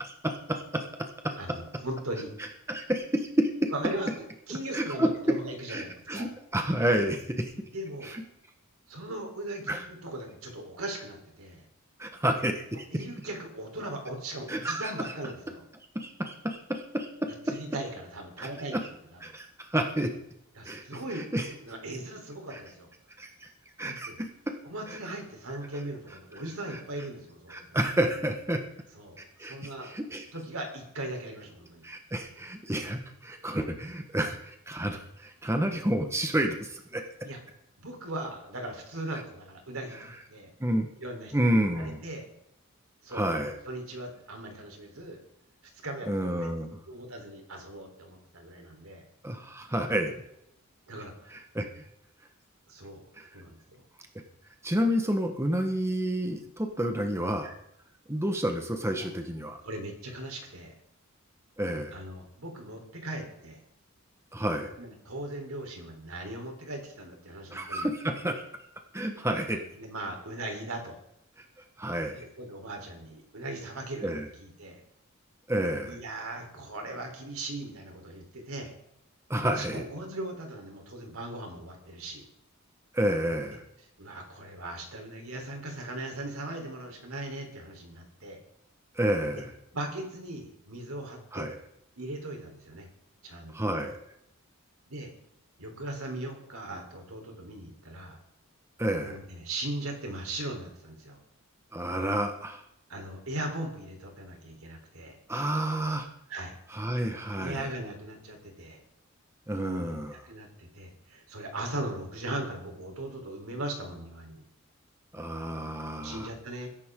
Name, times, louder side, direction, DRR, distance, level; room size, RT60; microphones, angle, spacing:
voice 1, 0.0-1.6 2.4-3.7 4.7-5.1 5.7-7.5 8.0-8.2 9.7-9.8 12.0-13.0 14.5-15.1 15.9-17.6 18.4-18.8 19.2-20.1 20.6-21.5 22.5-22.6 23.2-23.5 23.8-24.5 26.3-26.4 26.7-26.8 27.5-28.6 29.2-30.3 31.8-37.0 39.1-39.2 40.6-40.9 41.3-42.0 43.1-43.6 46.1-46.8 49.2-50.1 51.3-51.8 53.2-53.3 54.6-57.5 58.1-59.6 61.6-61.9 64.3-64.7 67.5-68.4 68.9-69.6 71.8-72.2 74.0-74.3 75.5-76.0 79.3-79.9 82.9-83.6 88.9-89.5 91.3-91.5 93.5-94.0 98.8-99.2 101.7-102.6 105.3-106.1 106.7-107.7 109.5-110.2 115.1-116.3, right 1 dB, 15° right, 4 dB, 1.3 m, -30 dB
voice 2, 1.4-2.3 3.7-6.3 7.7-8.1 8.9-11.6 12.9-15.6 17.3-18.8 19.1-19.2 20.6-22.9 23.8-24.2 24.7-27.7 28.9-29.9 30.3-31.9 37.2-37.4 37.8-40.5 41.0-41.3 41.8-42.3 43.0-43.3 43.6-45.2 45.8-46.1 46.9-49.0 50.9-51.3 52.7-53.8 57.4-57.6 59.0-59.1 59.6-60.7 61.9-63.6 64.8-67.9 69.5-71.0 72.1-74.1 74.4-74.8 75.9-78.7 79.6-82.2 84.0-88.4 89.7-91.5 92.0-92.9 93.2-93.5 94.9-95.1 95.6-98.2 99.0-101.2 102.9-105.2 106.3-106.5 107.4-108.8 110.1-114.4 116.0-116.7, right 1 dB, 80° right, 2 dB, 3.9 m, -39 dB
20.5 x 11.0 x 3.8 m, 0.79 s
head